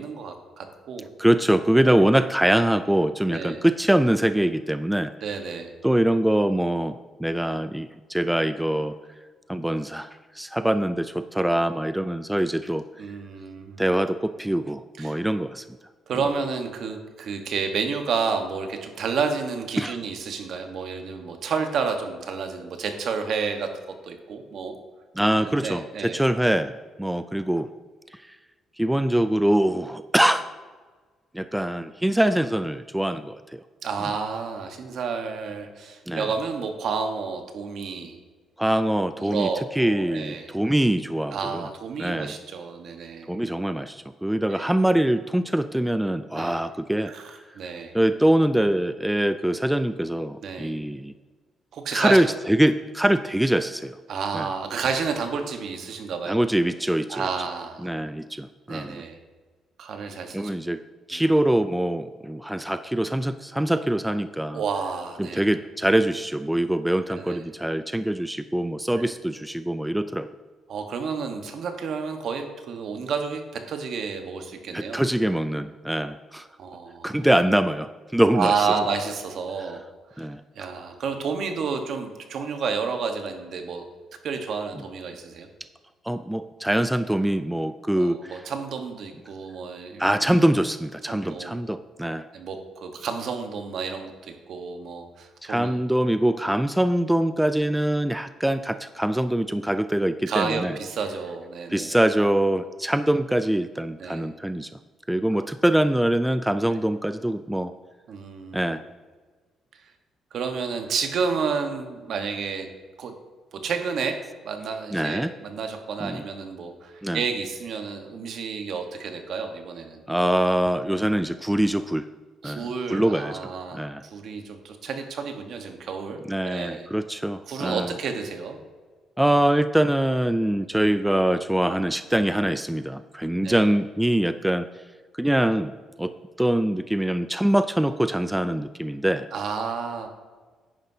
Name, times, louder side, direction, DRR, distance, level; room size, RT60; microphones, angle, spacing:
voice 1, 0.0-1.1 1.8-2.0 3.3-3.6 5.2-5.7 13.0-13.8 15.0-15.1 16.1-23.7 24.0-24.7 25.4-26.2 33.8-38.2 39.2-40.5 41.3-43.3 44.5-44.7 46.3-46.6 47.0-47.9 50.4-50.7 51.7-52.2 54.1-56.4 57.1-57.9 58.7-59.2 59.8-60.5 61.1-61.2 64.5-65.4 67.1-67.4 68.9-69.1 70.7-75.0 76.6-77.3 78.3-79.8 80.2-80.3 80.5-83.9 84.2-85.5 87.9-90.3 91.1-91.6 92.3-95.8 100.3-102.0 104.0-104.3 108.1-108.6 110.3-112.7 113.0-113.1 113.6-114.2 114.4-120.0 122.4-126.2 126.4-126.9 127.5-128.6 133.4-133.7 139.3-140.1, right 5 dB, 65° right, 5 dB, 1.2 m, -30 dB
voice 2, 1.2-5.1 5.8-8.9 9.5-12.8 13.8-15.6 19.8-20.0 25.2-26.7 27.0-27.7 28.8-30.5 31.3-33.6 36.1-36.3 38.6-39.5 39.8-41.7 42.0-42.3 43.3-47.1 47.9-51.1 51.9-54.0 54.3-54.5 56.3-57.3 57.8-59.0 60.3-60.8 61.1-64.6 65.2-70.3 74.7-76.5 77.0-78.7 80.2-80.4 86.1-88.4 90.0-92.3 95.4-100.8 101.7-104.7 105.1-107.7 108.5-108.8 114.9-115.3 116.0-116.2 117.0-117.2 120.1-122.1 122.4-123.4 123.7-124.0 126.3-127.9 129.2-134.7 135.1-135.7 136.0-139.3, right 1 dB, 5° right, 11 dB, 0.3 m, -23 dB
10.0 x 9.4 x 2.7 m, 1.4 s
cardioid pair, 90°, 0 cm